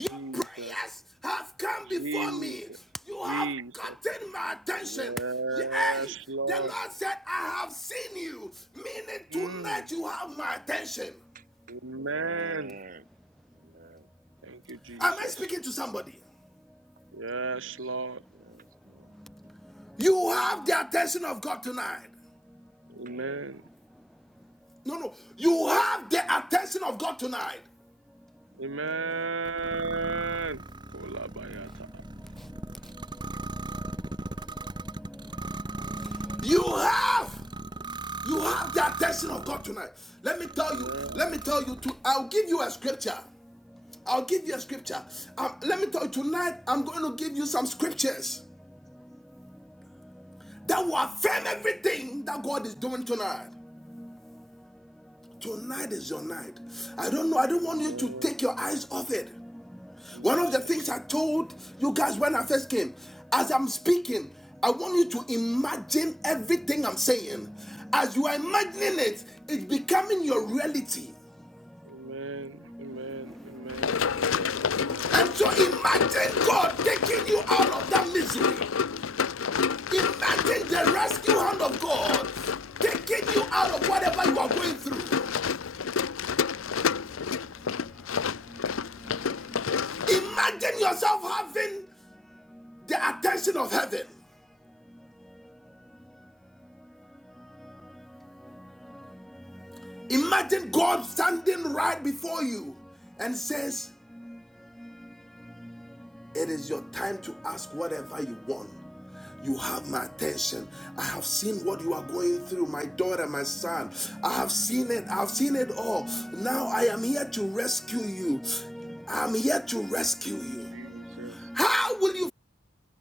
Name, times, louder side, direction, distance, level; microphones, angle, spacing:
voice 1, 0.0-0.7 1.9-2.8 3.1-4.0 4.8-6.7 9.3-9.9 11.7-12.8 14.4-15.5 17.1-18.2 23.0-23.6 28.6-30.6 30.9-32.0 40.7-41.4 57.7-58.3 60.1-60.4 71.8-75.7 118.8-118.9 120.7-121.5, right 3 dB, 75° right, 2.0 m, -35 dB
voice 2, 1.2-2.6 3.2-3.5 4.0-5.1 5.7-6.0 6.5-7.7 7.9-8.3 9.1-11.1 15.0-16.0 20.0-22.0 24.9-25.1 25.4-27.5 36.4-37.3 38.3-39.9 40.3-40.8 41.2-41.7 42.0-43.2 44.1-44.6 44.9-45.0 45.4-48.3 50.7-53.4 55.4-56.4 57.0-59.2 60.2-61.4 61.8-62.9 63.3-64.2 64.6-67.4 67.9-69.1 69.5-71.0 75.1-78.3 79.9-82.2 82.8-85.0 90.1-91.8 92.9-94.0 100.1-102.6 103.2-103.7 106.4-107.2 107.4-108.6 109.4-110.6 111.0-113.9 114.2-118.6 119.1-120.7 121.6-122.3, equal, ahead, 0.5 m, -28 dB
voice 3, 11.3-13.0 13.5-14.1 17.5-17.9 18.3-19.2 21.6-21.7 22.8-23.6 28.5-29.4, right 2 dB, 40° right, 2.9 m, -49 dB
sound 1, 29.5-39.8 40.3-42.0, right 2 dB, 20° right, 2.1 m, -38 dB
Run, 73.7-90.4, left 6 dB, 85° left, 0.7 m, -28 dB
head